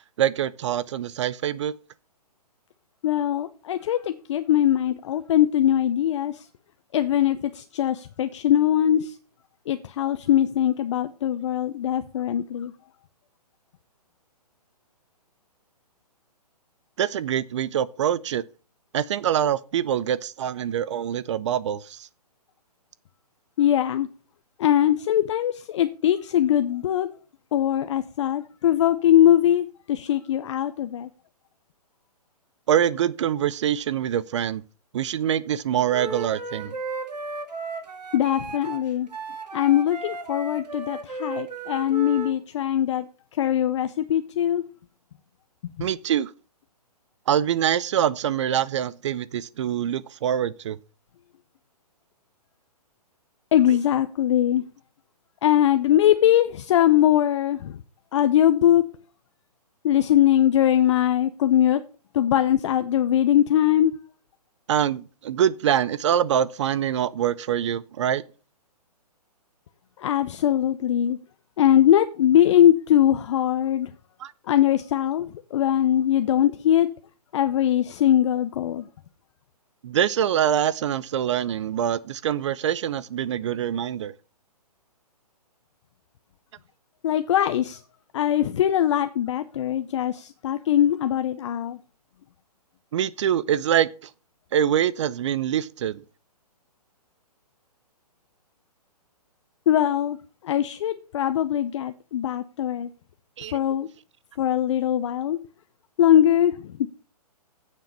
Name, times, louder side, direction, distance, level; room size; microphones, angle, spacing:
voice 1, 0.2-1.7 17.0-18.4 18.9-22.1 32.7-34.6 34.9-36.8 45.8-46.3 47.3-50.8 64.7-68.2 74.2-74.3 79.8-84.1 92.9-94.1 94.5-96.0 103.4-103.6, right 10 dB, 45° right, 0.5 m, -24 dB
voice 2, 3.0-6.5 6.9-9.2 9.7-12.7 23.6-24.1 24.6-27.1 27.5-31.1 38.1-39.1 39.5-43.1 43.3-44.6 45.6-45.9 53.5-54.6 55.4-57.8 58.1-58.8 59.8-61.8 62.1-63.9 70.0-71.2 71.6-73.9 74.5-76.9 77.3-78.9 87.0-87.8 88.1-91.8 99.7-100.2 100.4-102.9 103.5-103.9 104.4-105.4 106.0-106.9, left 11 dB, 45° left, 0.7 m, -21 dB
Wind instrument woodwind instrument, 35.9-42.3, right 3 dB, 85° right, 2.1 m, -35 dB
9.1 x 7.5 x 5.5 m
hypercardioid pair, 135°, 20 cm